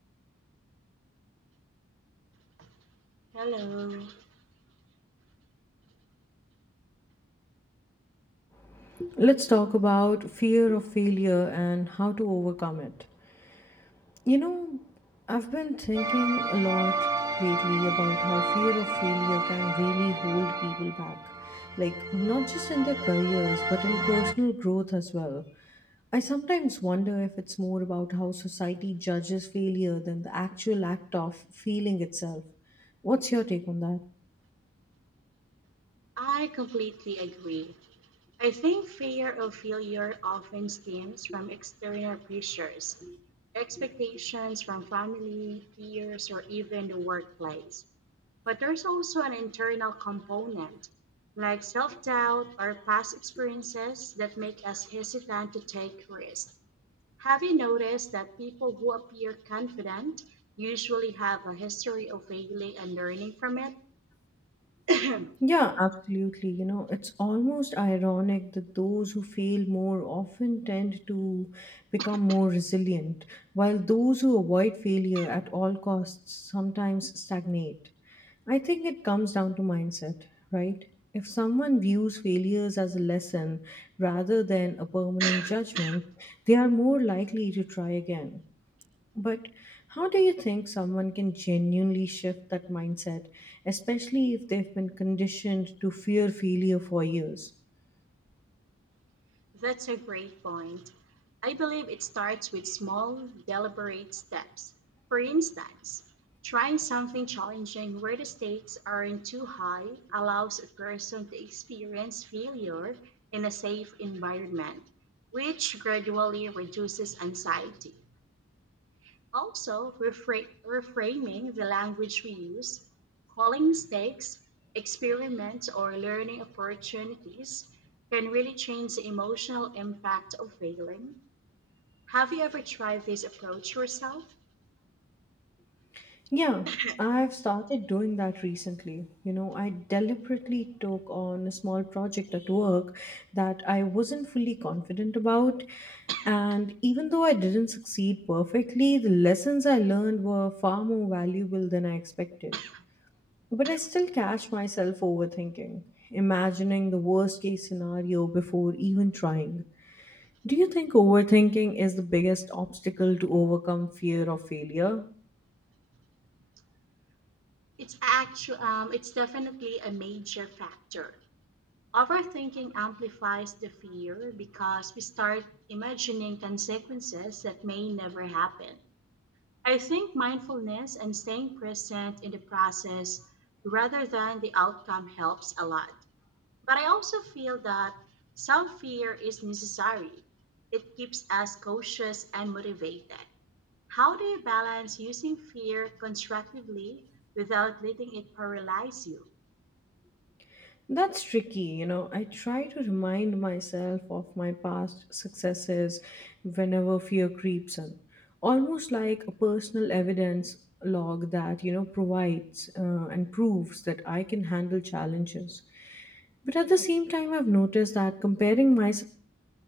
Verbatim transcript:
Hello. Let's talk about fear of failure and how to overcome it. You know, I've been thinking a lot lately about how fear of failure can really hold people back. Like, not just in their careers, but in personal growth as well. I sometimes wonder if it's more about how society judges failure than the actual act of feeling itself. What's your take on that? I completely agree. I think fear of failure often stems from external pressures, expectations from family, peers, or even the workplace. But there's also an internal component, like self doubt or past experiences that make us hesitant to take risks. Have you noticed that people who appear confident usually have a history of failing and learning from it? Yeah, absolutely. You know, it's almost ironic that those who fail more often tend to become more resilient, while those who avoid failure at all costs sometimes stagnate. I think it comes down to mindset, right? If someone views failures as a lesson rather than a permanent judgment, they are more likely to try again. But how do you think someone can genuinely shift that mindset, especially if they've been conditioned to fear failure for years? That's a great point. I believe it starts with small, deliberate steps. For instance, trying something challenging where the stakes aren't too high allows a person to experience failure in a safe environment, which gradually reduces anxiety. Also, refra- reframing the language we use, calling mistakes, experiments, or learning opportunities can really change the emotional impact of failing. Have you ever tried this approach yourself? Yeah, I've started doing that recently. You know, I deliberately took on a small project at work that I wasn't fully confident about. And even though I didn't succeed perfectly, the lessons I learned were far more valuable than I expected. But I still catch myself overthinking, imagining the worst case scenario before even trying. Do you think overthinking is the biggest obstacle to overcome fear of failure? It's actually um, it's definitely a major factor. Overthinking amplifies the fear because we start imagining consequences that may never happen. I think mindfulness and staying present in the process rather than the outcome helps a lot. But I also feel that some fear is necessary. It keeps us cautious and motivated. How do you balance using fear constructively without letting it paralyze you? That's tricky, you know. I try to remind myself of my past successes whenever fear creeps in, almost like a personal evidence log that, you know, provides uh, and proves that I can handle challenges. But at the same time, I've noticed that comparing myself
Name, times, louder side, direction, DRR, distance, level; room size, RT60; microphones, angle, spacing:
voice 1, 3.3-4.2 36.2-37.7 38.4-43.0 43.5-47.8 48.5-50.8 51.4-56.4 57.2-60.2 60.6-63.7 64.9-65.3 72.0-72.1 75.2-75.3 85.2-86.0 99.6-100.8 101.4-104.7 105.1-106.0 106.4-113.0 113.3-114.8 115.3-118.0 119.3-122.8 123.4-124.4 124.7-127.6 128.1-131.1 132.1-134.2 136.7-136.9 146.1-146.3 152.5-152.8 167.8-171.1 171.9-178.8 179.6-183.2 183.6-185.9 186.7-188.0 188.4-190.1 190.7-193.3 193.9-197.0 197.4-199.2, right 5 dB, 75° right, 12 dB, 0.9 m, -31 dB
voice 2, 8.9-12.9 13.5-13.6 14.3-14.8 15.3-17.1 17.4-21.2 21.5-25.4 26.1-27.3 27.6-32.4 33.0-34.0 43.0-43.2 43.8-43.9 65.4-77.7 78.5-80.1 80.5-80.7 81.1-88.4 89.2-97.5 136.0-136.7 137.0-152.5 153.5-155.8 156.1-159.6 160.0-160.2 160.4-165.0 200.6-207.9 208.4-210.5 210.8-216.2 216.4-219.0, equal, 10° left, 6 dB, 1.2 m, -28 dB
sound 1, 15.9-24.3, right 3 dB, 15° right, 0.6 m, -30 dB
22.0 x 20.0 x 2.5 m, 0.41 s
head